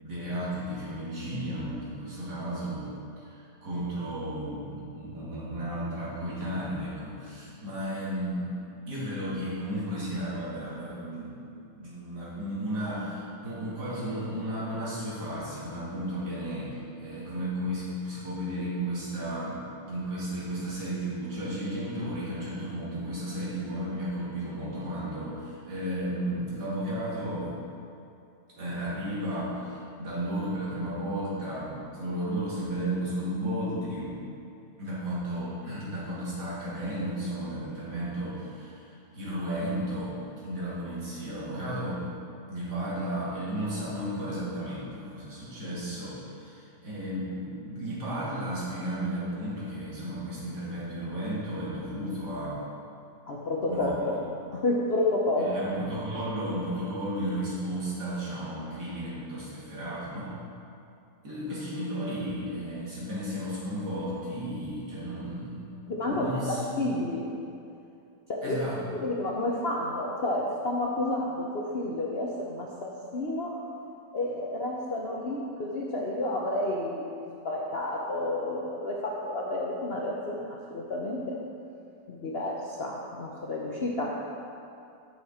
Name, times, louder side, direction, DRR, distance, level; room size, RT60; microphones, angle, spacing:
voice 1, 0.0-2.9 3.2-8.5 8.9-11.4 11.8-19.6 19.9-27.5 28.6-34.2 34.8-40.1 40.4-42.0 42.5-52.6 53.7-54.1 55.4-60.3 61.2-65.7 66.0-66.9 68.4-69.0, right 1 dB, 70° right, -8 dB, 2.9 m, -34 dB
voice 2, 53.3-54.1 54.5-55.5 65.9-67.3 68.3-68.6 68.9-73.6 74.1-77.1 77.4-81.4 82.1-84.1, left 2 dB, 55° left, -3 dB, 0.7 m, -30 dB
9.0 x 7.3 x 4.3 m, 2.6 s
omnidirectional pair, 1.9 m